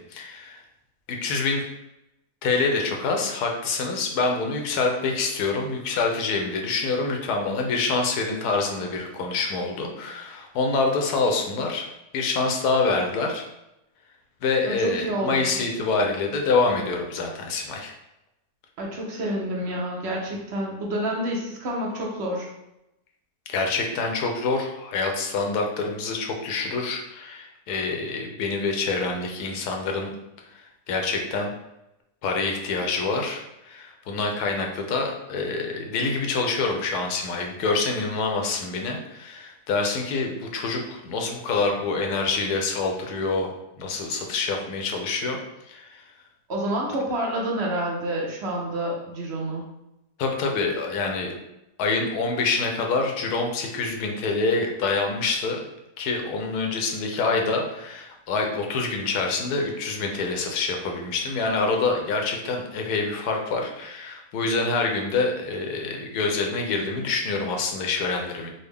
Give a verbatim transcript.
üç yüz bin T L de çok az, haklısınız. Ben bunu yükseltmek istiyorum, yükselteceğimi de düşünüyorum. Lütfen bana bir şans verin tarzında bir konuşma oldu. Onlar da sağ olsunlar bir şans daha verdiler. Ve e, Mayıs itibariyle de devam ediyorum zaten Simay. Ay çok sevindim ya gerçekten. Bu dönemde işsiz kalmak çok zor. Gerçekten çok zor. Hayat standartlarımızı çok düşürür. E, beni ve çevremdeki insanların gerçekten paraya ihtiyacı var. Bundan kaynaklı da e, deli gibi çalışıyorum şu an Simay. Görsen inanamazsın beni. Dersin ki bu çocuk nasıl bu kadar bu enerjiyle saldırıyor, nasıl satış yapmaya çalışıyor. O zaman toparladın herhalde şu anda cironu. Tabii tabii yani ayın on beşine kadar cirom sekiz yüz bin T L'ye dayanmıştı ki onun öncesindeki ayda ay otuz gün içerisinde üç yüz bin T L satış yapabilmiştim. Yani arada gerçekten epey bir fark var. Bu yüzden her günde e, gözlerine girdiğimi düşünüyorum aslında işverenlerimin.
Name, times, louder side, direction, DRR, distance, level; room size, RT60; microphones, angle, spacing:
voice 1, 0.1-0.6 1.1-1.6 2.4-11.9 12.1-13.4 14.4-17.9 23.5-30.1 30.5-31.5 32.2-43.5 43.8-45.4 45.7-46.0 50.2-51.4 51.8-55.6 56.0-68.5, left 3 dB, 80° left, 2 dB, 1.1 m, -26 dB
voice 2, 14.7-15.6 18.8-22.5 46.5-49.6, right 1 dB, 55° right, -2 dB, 0.8 m, -28 dB
4.0 x 2.0 x 3.3 m, 0.90 s
omnidirectional pair, 1.7 m